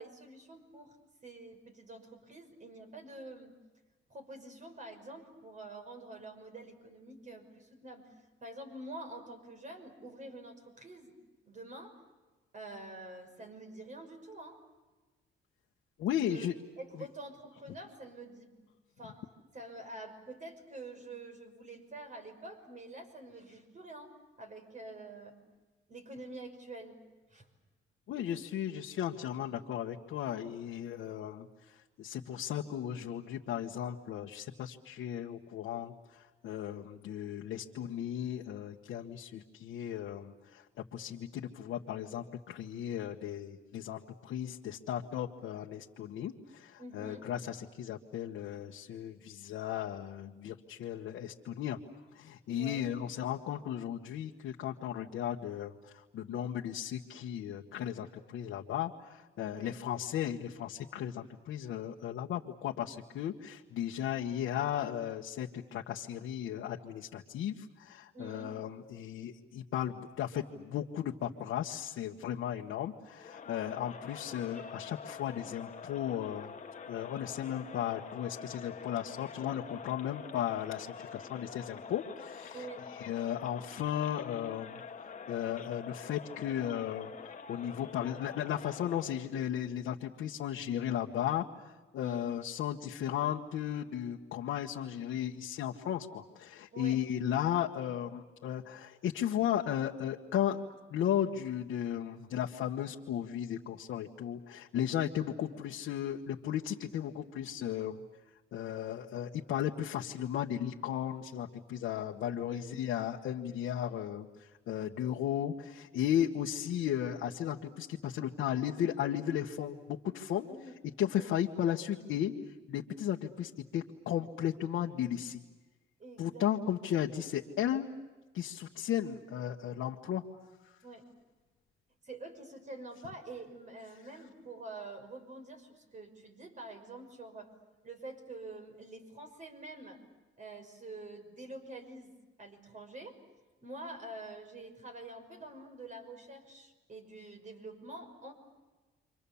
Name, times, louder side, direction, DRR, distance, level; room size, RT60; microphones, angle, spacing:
voice 1, 0.0-3.6 4.1-8.1 8.4-11.2 11.4-12.0 12.5-14.6 16.2-16.5 16.8-18.5 19.0-19.2 19.5-24.1 24.4-25.4 25.9-27.0 27.3-27.5 46.8-47.3 52.5-52.8 59.5-59.8 68.1-68.6 72.5-72.7 73.5-73.7 81.1-81.3 82.5-82.8 92.0-92.2 96.7-97.0 112.5-112.8 120.5-120.8 121.1-121.3 126.0-126.5 130.8-131.0 132.0-137.5 137.8-140.0 140.4-143.2 143.6-148.3, right 2 dB, 40° right, 6 dB, 5.9 m, -47 dB
voice 2, 16.0-16.5 16.9-17.1 28.1-40.6 40.9-51.8 52.1-76.5 76.9-82.7 82.9-84.8 85.3-100.6 100.9-108.0 108.5-120.5 121.0-122.3 122.7-125.4 126.2-127.9 128.3-130.2, left 10 dB, 80° left, 0 dB, 1.4 m, -35 dB
Crowd, 73.1-89.4, left 6 dB, 40° left, 1.7 m, -47 dB
30.0 x 25.0 x 7.1 m, 1.2 s
cardioid pair, 90°, 20 cm